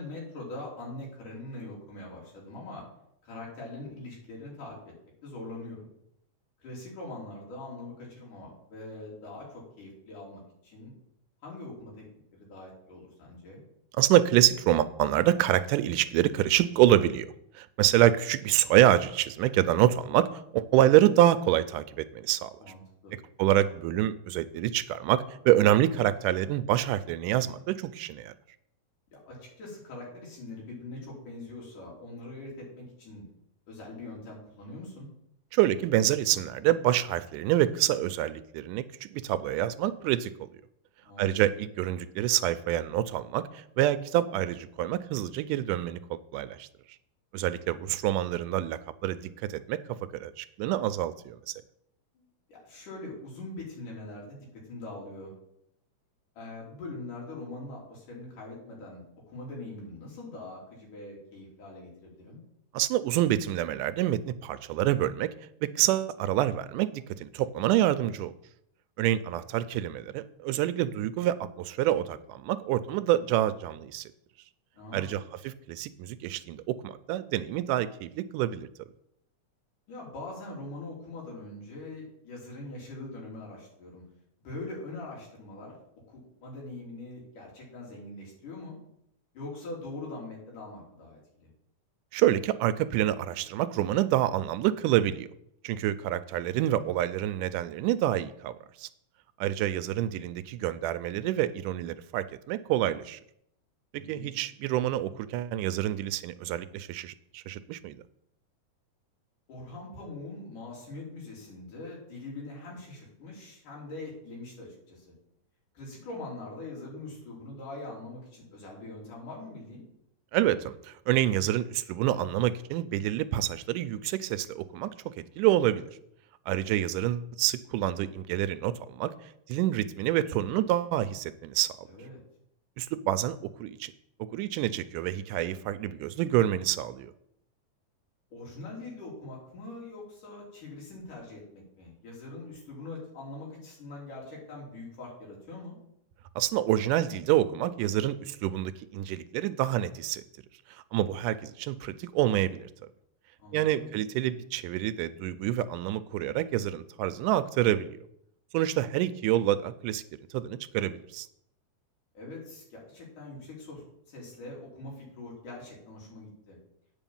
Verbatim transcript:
Metroda Anne Karenina'yı okumaya başladım ama karakterlerin ilişkilerini takip etmekte zorlanıyorum. Klasik romanlarda anlamı kaçırmamak ve daha çok keyifli almak için hangi okuma teknikleri daha etkili olur sence? Aslında klasik romanlarda karakter ilişkileri karışık olabiliyor. Mesela küçük bir soy ağacı çizmek ya da not almak olayları daha kolay takip etmeni sağlar. Ek Mantıklı. olarak bölüm özetleri çıkarmak ve önemli karakterlerin baş harflerini yazmak da çok işine yarar. Ya açıkçası karakter isimleri birbirine çok benziyorsa onları ayırt etmek için özel bir yöntem kullanıyor musun? Şöyle ki benzer isimlerde baş harflerini ve kısa özelliklerini küçük bir tabloya yazmak pratik oluyor. Ayrıca Mantıklı. ilk göründükleri sayfaya not almak veya kitap ayrıcı koymak hızlıca geri dönmeni kolaylaştırır. Özellikle Rus romanlarında lakaplara dikkat etmek kafa karışıklığını azaltıyor mesela. Ya şöyle uzun betimlemelerde dikkatim dağılıyor. Eee, bu bölümlerde romanın atmosferini kaybetmeden okuma deneyimini nasıl daha akıcı ve keyifli hale getirebilirim? Aslında uzun betimlemelerde metni parçalara bölmek ve kısa aralar vermek dikkatini toplamana yardımcı olur. Örneğin anahtar kelimelere, özellikle duygu ve atmosfere odaklanmak ortamı da daha canlı hissettirir. Ayrıca A! hafif klasik müzik eşliğinde okumak da deneyimi daha keyifli kılabilir tabii. Ya, bazen romanı okumadan önce yazarın yaşadığı dönemi araştırıyorum. Böyle ön araştırmalar okuma deneyimini gerçekten zenginleştiriyor mu? Yoksa doğrudan metne dalmak mı daha etkili? Şöyle ki arka planı araştırmak romanı daha anlamlı kılabiliyor. Çünkü karakterlerin ve olayların nedenlerini daha iyi kavrarsın. Ayrıca yazarın dilindeki göndermeleri ve ironileri fark etmek kolaylaşır. Peki İlginç. hiç bir romanı okurken yazarın dili seni özellikle şaşış şaşırtmış mıydı? Orhan Pamuk'un Masumiyet Müzesi'nde dili beni hem şaşırtmış hem de etkilemişti açıkçası. Klasik romanlarda yazarın üslubunu daha iyi anlamak için özel bir yöntem var mı bildiğin? Elbette. Örneğin yazarın üslubunu anlamak için belirli pasajları yüksek sesle okumak çok etkili olabilir. Ayrıca yazarın sık kullandığı imgeleri not almak, dilin ritmini ve tonunu daha hissetmeni sağlar. Evet. Üslup bazen okuru için okuru içine çekiyor ve hikayeyi farklı bir gözle görmeni sağlıyor. Orijinal dilde okumak mı yoksa çevirisini tercih etmek mi? Yazarın üslubunu aç anlamak açısından gerçekten büyük fark yaratıyor mu? Aslında orijinal dilde okumak yazarın üslubundaki incelikleri daha net hissettirir. Ama bu herkes için pratik olmayabilir tabii. Yani Anladım. kaliteli bir çeviri de duyguyu ve anlamı koruyarak yazarın tarzını aktarabiliyor. Sonuçta her iki yolla da klasiklerin tadını çıkarabilirsin. Evet, gerçekten yüksek sos sesle okuma fikri o gerçekten hoşuma gitti.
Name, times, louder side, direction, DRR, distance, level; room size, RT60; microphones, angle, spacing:
voice 1, 0.0-2.8 3.2-4.8 5.2-5.9 6.6-10.9 11.4-12.1 12.3-13.6 22.6-23.2 29.3-33.3 33.7-35.1 41.0-41.4 52.5-55.3 56.4-59.0 59.3-62.4 74.7-75.2 79.9-84.0 84.4-85.7 86.1-88.8 89.3-91.5 103.9-104.3 109.5-115.1 115.7-119.8 131.9-132.2 138.3-145.8 153.4-153.8 162.1-166.6, left 2 dB, 75° left, -3 dB, 4.9 m, -42 dB
voice 2, 14.0-17.3 17.6-22.6 23.4-28.3 35.5-40.3 41.2-46.7 47.3-51.5 62.7-65.3 65.6-68.3 69.0-74.1 74.9-78.7 92.1-95.3 95.6-98.9 99.4-103.2 103.9-108.0 120.3-125.9 126.5-129.1 129.5-131.9 132.8-133.9 134.3-137.1 146.4-150.2 150.9-152.7 153.5-158.0 158.5-160.0 160.3-161.3, right 13 dB, 85° right, 14 dB, 2.1 m, -27 dB
9.1 x 5.6 x 7.1 m, 0.74 s
omnidirectional pair, 3.7 m